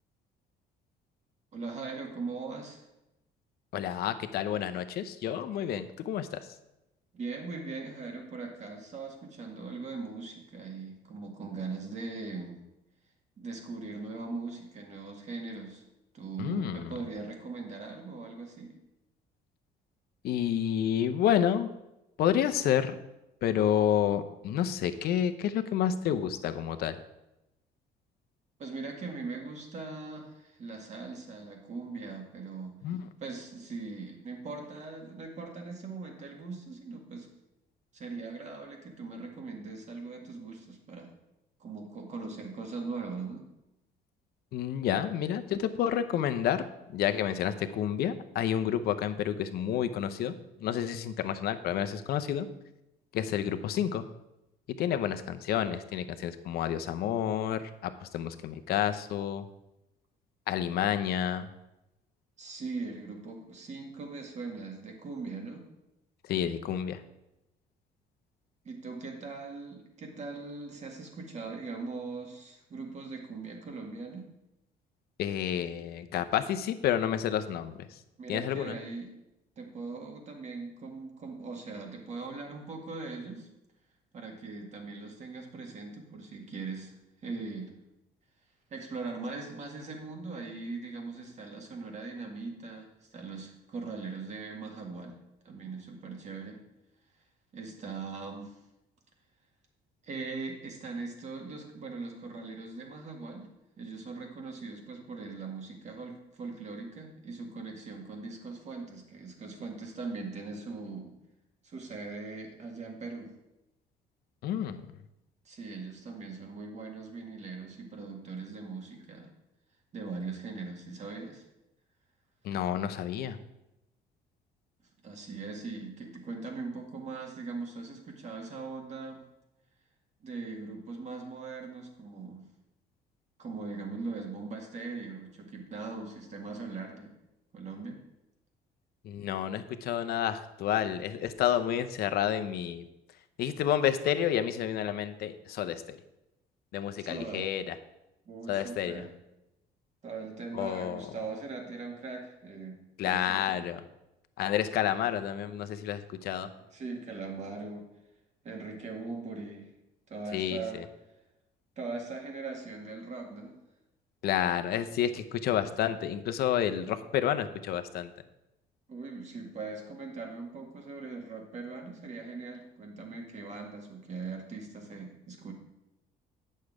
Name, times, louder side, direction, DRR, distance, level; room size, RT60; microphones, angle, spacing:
voice 1, 1.5-2.8 7.1-12.6 13.4-15.8 16.1-18.8 28.6-32.8 33.2-37.3 37.9-41.1 41.6-43.4 62.4-65.7 68.6-74.3 78.2-79.1 79.6-83.5 84.1-86.9 87.2-87.8 88.7-95.2 95.4-96.6 97.5-98.5 100.0-103.5 103.8-111.1 111.6-113.3 115.5-119.3 119.9-121.5 125.0-129.2 130.2-132.4 133.4-137.1 137.5-138.0 147.0-147.5 148.3-149.1 150.0-153.6 156.7-157.8 158.4-159.7 160.1-160.8 161.8-163.5 168.9-175.5, right 4 dB, 45° right, 2 dB, 1.9 m, -40 dB
voice 2, 3.7-6.5 16.4-16.9 20.2-21.7 22.2-23.0 23.4-27.0 32.8-33.1 44.5-46.6 46.9-52.5 53.1-54.0 54.7-59.5 60.5-61.5 66.2-67.0 75.2-78.0 78.3-78.7 114.4-114.8 122.4-123.4 139.0-142.8 143.4-146.0 146.7-147.7 148.5-149.0 150.5-151.1 153.0-153.8 154.4-156.5 160.3-160.8 164.2-168.1, left 10 dB, 70° left, 10 dB, 0.7 m, -30 dB
8.6 x 6.5 x 4.8 m, 0.91 s
cardioid pair, 110°, 17 cm